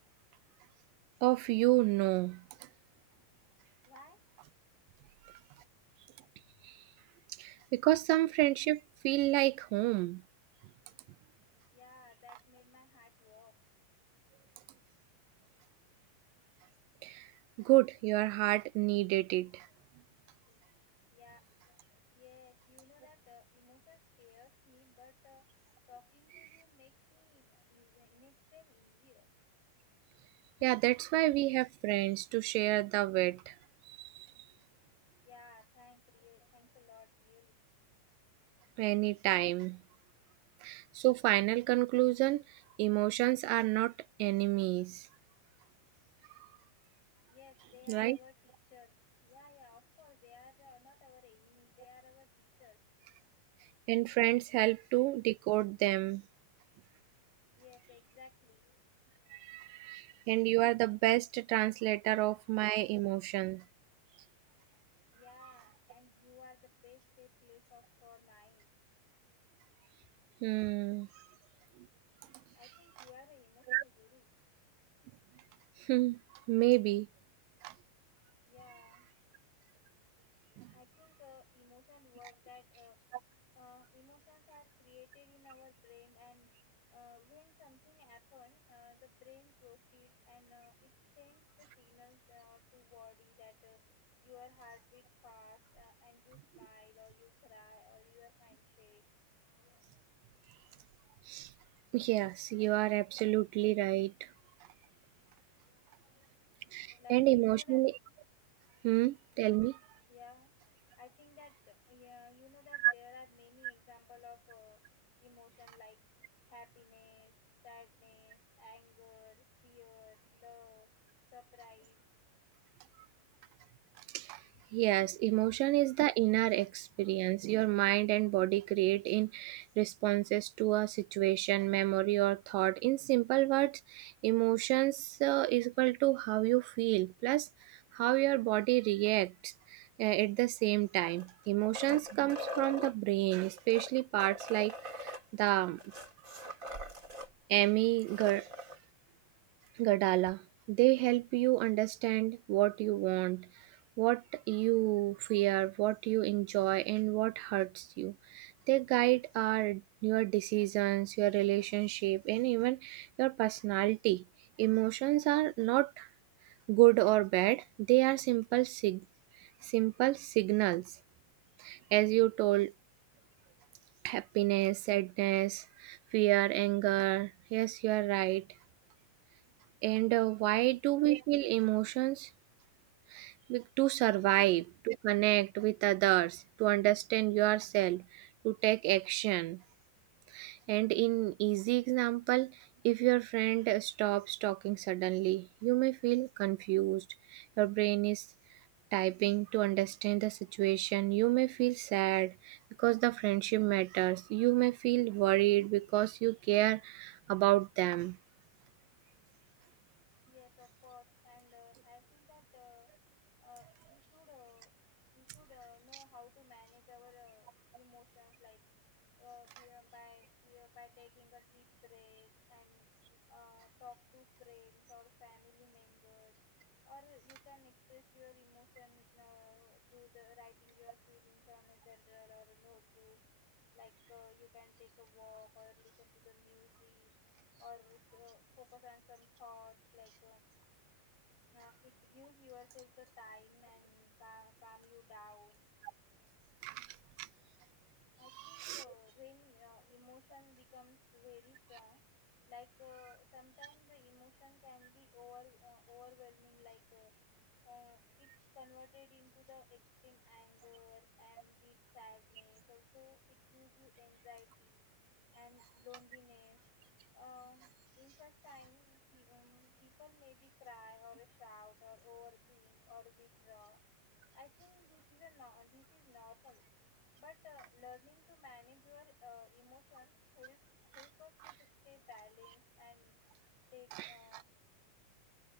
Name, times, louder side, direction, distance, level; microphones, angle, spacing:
voice 1, 1.2-2.4 5.3-5.4 6.6-6.8 7.4-10.2 17.0-17.3 17.6-19.7 30.6-33.6 33.9-34.3 38.8-39.8 40.6-43.9 44.2-45.1 47.9-48.2 53.9-56.2 59.3-63.6 70.4-71.2 73.7-73.8 75.8-76.2 76.5-77.1 77.6-77.7 101.3-101.5 101.9-104.3 106.7-107.9 108.8-109.7 112.8-112.9 124.1-124.4 124.7-145.8 147.5-148.5 149.8-150.4 150.7-153.5 154.0-164.2 164.6-166.1 166.7-169.1 169.4-170.9 171.6-172.7 174.1-178.5 179.8-182.3 183.1-189.6 190.3-198.3 198.9-208.2 246.6-246.9 247.2-247.3 248.5-248.8 284.0-284.1, right 19 dB, 80° right, 2.1 m, -30 dB
voice 2, 3.9-4.2 5.0-5.1 5.7-5.8 6.4-6.7 11.7-13.6 17.3-17.4 19.7-19.8 20.2-20.6 21.1-25.5 25.9-29.3 35.2-37.6 38.5-38.6 45.3-45.5 47.3-52.8 57.6-58.8 59.2-59.9 65.1-68.7 72.5-74.3 78.5-79.1 80.7-83.0 83.5-86.6 86.9-90.9 91.2-93.8 94.2-99.0 99.4-100.0 100.6-100.7 105.7-107.8 108.7-108.9 109.3-109.6 110.1-114.8 115.2-116.0 116.5-117.4 117.6-120.9 121.3-122.0 125.4-125.6 180.5-180.7 184.3-184.4 210.3-212.9 213.4-214.7 215.1-218.6 219.2-222.9 223.3-226.3 226.8-233.2 233.7-237.1 237.6-240.4 241.5-245.6 248.2-252.0 252.5-257.1 257.6-258.3 258.6-264.8 265.3-266.6 267.1-273.8 274.3-276.6 277.2-281.6 281.8-283.2 283.7-284.5, left 5 dB, 70° left, 8.4 m, -58 dB
sound 1, 141.0-142.9 143.6-147.3 147.6-147.7 148.0-148.8 150.3-150.4, left 1 dB, 25° right, 3.5 m, -43 dB
omnidirectional pair, 4.1 m